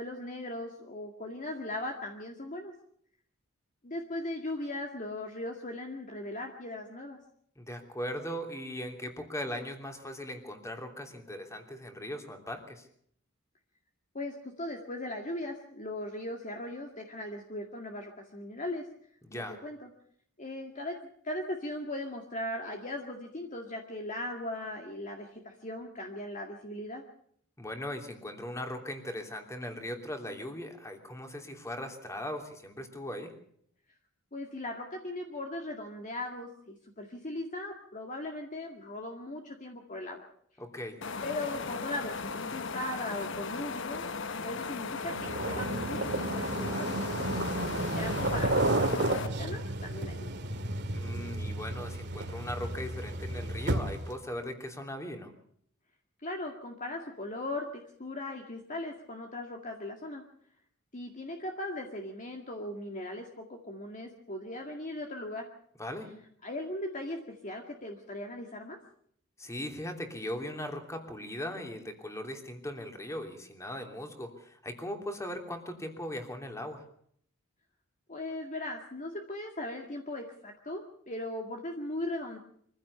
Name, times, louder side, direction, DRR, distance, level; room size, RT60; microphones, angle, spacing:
voice 1, 0.0-2.7 3.8-7.2 14.1-18.9 19.3-19.9 20.4-21.0 21.2-27.0 34.3-40.2 41.2-44.1 44.4-46.9 47.9-50.3 56.2-60.2 60.9-65.5 66.4-68.8 78.1-82.4, left 1 dB, 40° left, 2 dB, 2.1 m, -38 dB
voice 2, 7.6-12.9 19.2-19.6 27.6-33.4 40.6-41.0 50.9-55.4 65.8-66.1 69.4-76.8, left 1 dB, 15° left, 4 dB, 3.2 m, -39 dB
sound 1, 41.0-49.3, left 4 dB, 65° left, 1.2 m, -37 dB
sound 2, 45.0-54.2, right 2 dB, 55° right, 2.1 m, -32 dB
24.5 x 15.5 x 6.9 m, 0.65 s
head